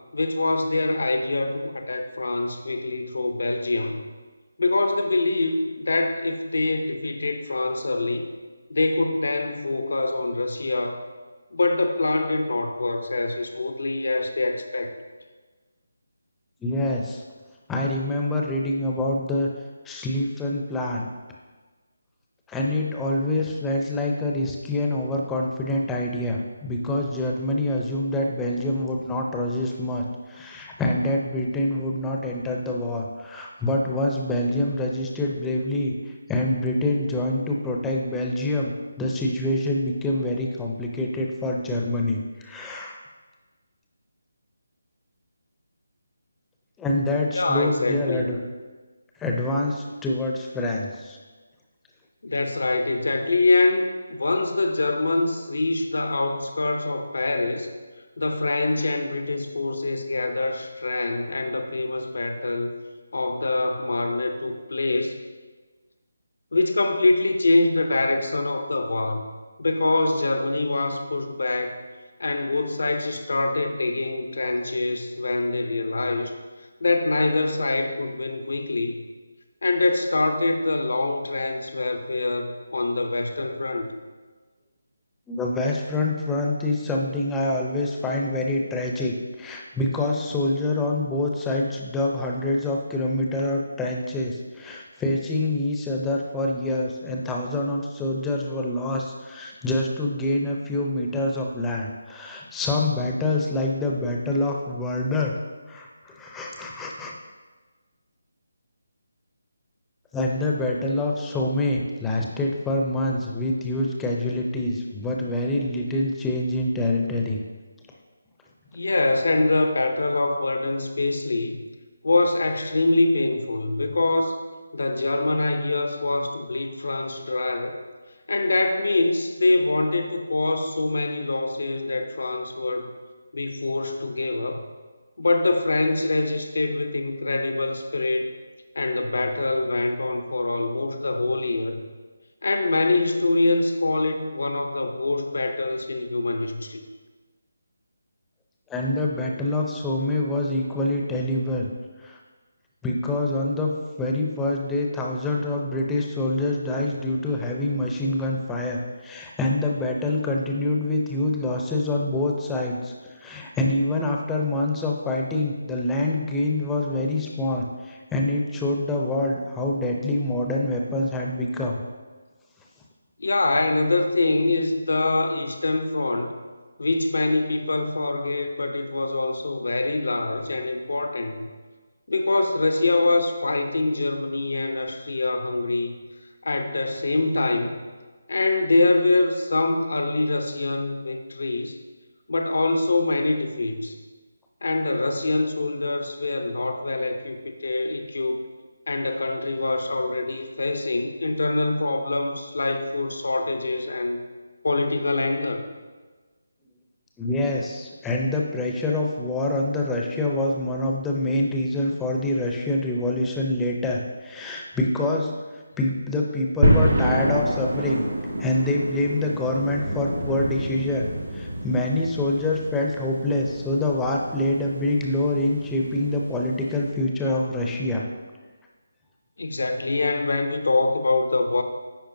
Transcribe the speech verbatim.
which was their idea to attack France quickly through Belgium, because they believed that if they defeated France early, they could then focus on Russia. But the plan did not work as smoothly as they expected. Yes, I remember reading about the Schlieffen plan, and it always felt like a risky and overconfident idea because Germany assumed that Belgium would not resist much and that Britain would not enter the war. But once Belgium resisted bravely and Britain joined to protect Belgium, the situation became very complicated for Germany. And that Yeah, slowed their exactly. ad- advance towards France. That's right, exactly. And once the Germans reached the outskirts of Paris, the French and British forces gathered strength, and the famous Battle of the Marne took place, which completely changed the direction of the war because Germany was pushed back and both sides started digging trenches when they realized that neither side could win quickly, and that started the long trench warfare on the Western Front. The West Front front is something I always find very tragic because soldiers on both sides dug hundreds of kilometers of trenches facing each other for years and thousands of soldiers were lost just to gain a few meters of land. Some battles like the Battle of Verdun and the Battle of Somme lasted for months with huge casualties but very little change in territory. Yes, and the Battle of Verdun, especially, was extremely painful because the German ideas was to bleed France dry, and that means they wanted to cause so many losses that France would be forced to give up. But the French resisted with incredible spirit, and the battle went on for almost the whole year. And many historians call it one of the worst battles in human history. And the Battle of Somme was equally terrible because on the very first day, thousands of British soldiers died due to heavy machine gun fire, and the battle continued with huge losses on both sides. And even after months of fighting, the land gained was very small, and it showed the world how deadly modern weapons had become. Yeah, another thing is the Eastern Front, which many people forget, but it was also very large and important because Russia was fighting Germany and Austria-Hungary at the same time, and there were some early Russian victories, but also many defeats. And the Russian soldiers were not well equipped, equipped, and the country was already facing internal problems like food shortages and political anger. Yes, and the pressure of war on the Russia was one of the main reasons for the Russian Revolution later, because peop- the people were tired of suffering and they blamed the government for poor decision. Many soldiers felt hopeless, so the war played a big role in shaping the political future of Russia. Exactly, and when we talk about the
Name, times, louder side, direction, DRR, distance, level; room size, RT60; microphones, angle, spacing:
voice 1, 0.1-4.0 4.6-8.3 8.7-11.0 11.5-15.0 47.3-48.3 52.2-57.7 58.2-62.7 63.1-65.2 66.5-69.2 69.6-71.8 72.2-76.3 76.8-79.0 79.6-83.9 118.7-121.6 122.0-124.4 124.7-127.8 128.3-132.9 133.3-134.6 135.2-138.3 138.7-141.8 142.4-146.8 173.2-176.3 176.8-181.5 182.1-185.9 186.4-187.8 188.3-191.8 192.3-194.0 194.6-198.5 198.9-204.2 204.6-205.7 229.4-231.6, left 2 dB, 70° left, 6 dB, 0.7 m, -24 dB
voice 2, 16.6-17.2 17.7-19.5 19.9-21.1 22.5-35.9 36.3-38.7 39.0-43.0 46.8-48.4 49.2-51.2 85.3-105.3 105.7-107.1 110.1-117.4 148.7-151.7 152.0-152.2 152.8-153.7 154.0-171.8 207.2-218.1 218.4-221.1 221.3-228.0, left 1 dB, 10° left, 0 dB, 0.6 m, -26 dB
sound 1, 216.6-226.9, right 1 dB, 90° right, 1.4 m, -27 dB
10.0 x 4.3 x 2.7 m, 1.4 s
figure-of-eight pair, 160°, 0 cm